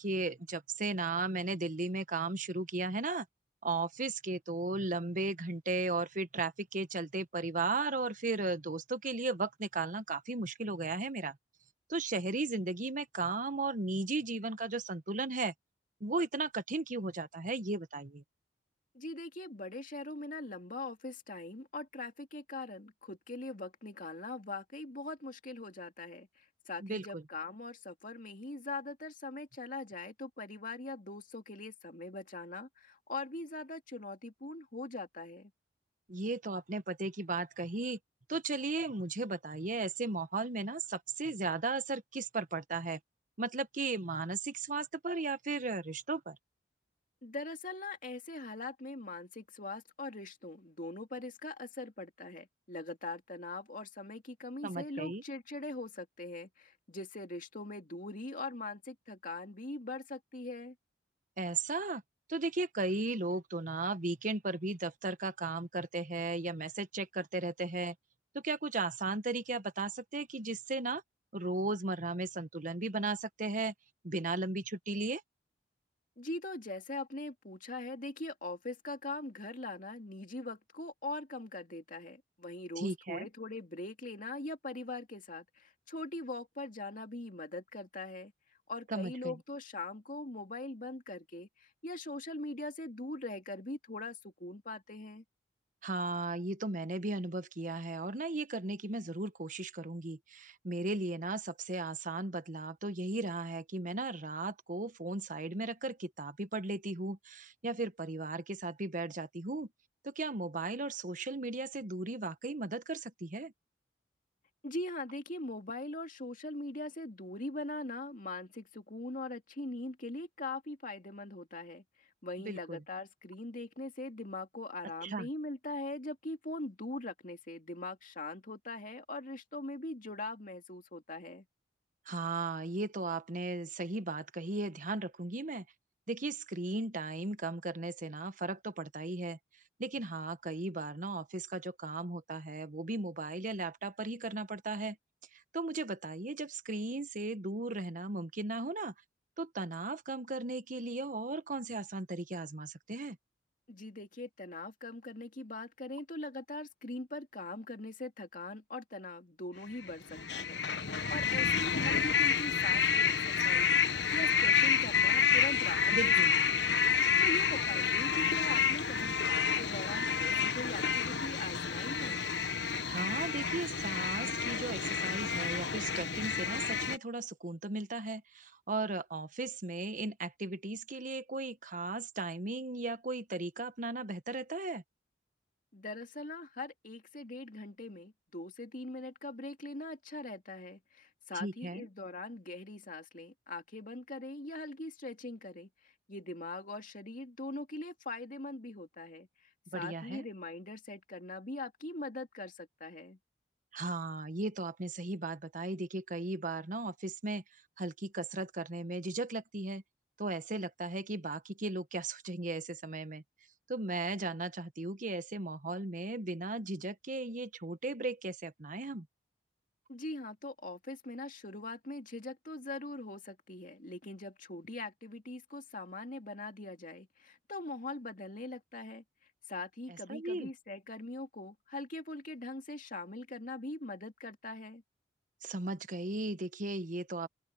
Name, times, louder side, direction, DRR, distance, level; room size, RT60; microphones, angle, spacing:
voice 1, 0.0-3.3 3.6-11.4 11.9-15.5 16.0-18.2 26.8-27.2 36.1-38.0 38.3-43.0 43.4-46.4 54.6-55.2 61.4-62.0 62.3-67.9 68.4-71.0 71.3-73.7 74.0-75.2 82.8-83.3 88.9-89.3 95.8-109.7 110.0-113.5 122.4-122.8 125.0-125.3 132.1-135.6 136.1-139.4 139.8-145.0 145.5-148.9 149.4-153.2 165.9-166.3 172.9-184.8 191.3-191.9 199.7-200.2 203.7-207.4 207.8-209.8 210.2-213.2 213.7-219.1 230.1-230.5 235.4-237.3, right 3 dB, 50° right, 1.2 m, -36 dB
voice 2, 18.9-35.5 47.2-60.7 76.2-88.3 88.7-95.2 114.6-131.5 153.7-166.1 166.4-172.2 185.7-203.2 219.9-229.0 229.5-234.8, left 2 dB, 50° left, 2.5 m, -42 dB
sound 1, 159.8-177.0, left 7 dB, 80° left, 1.4 m, -29 dB
open air
head